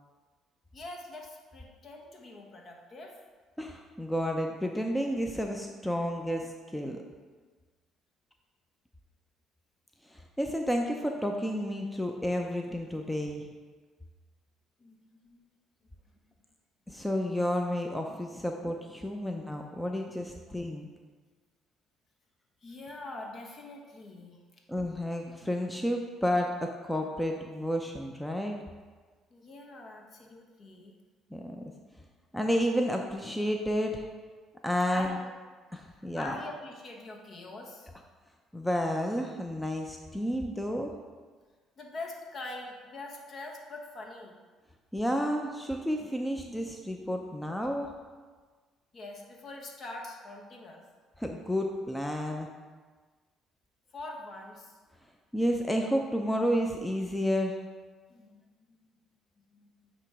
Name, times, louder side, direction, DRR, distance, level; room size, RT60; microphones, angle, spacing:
voice 1, 0.7-3.2 14.8-15.0 15.2-15.4 15.8-16.2 22.6-24.4 27.3-27.4 29.3-30.9 34.9-35.3 35.7-37.9 41.8-44.4 48.9-50.8 53.9-54.8 58.1-59.0 59.5-59.9, left 2 dB, 50° left, 1 dB, 1.2 m, -44 dB
voice 2, 3.6-7.0 10.1-13.4 16.9-20.9 24.7-28.6 31.3-31.7 32.3-34.0 34.6-35.2 35.7-36.4 38.5-40.9 44.9-47.9 51.2-52.5 55.3-57.6, equal, 5° left, 2 dB, 0.6 m, -31 dB
8.4 x 3.1 x 4.7 m, 1.4 s
supercardioid pair, 70°, 0 cm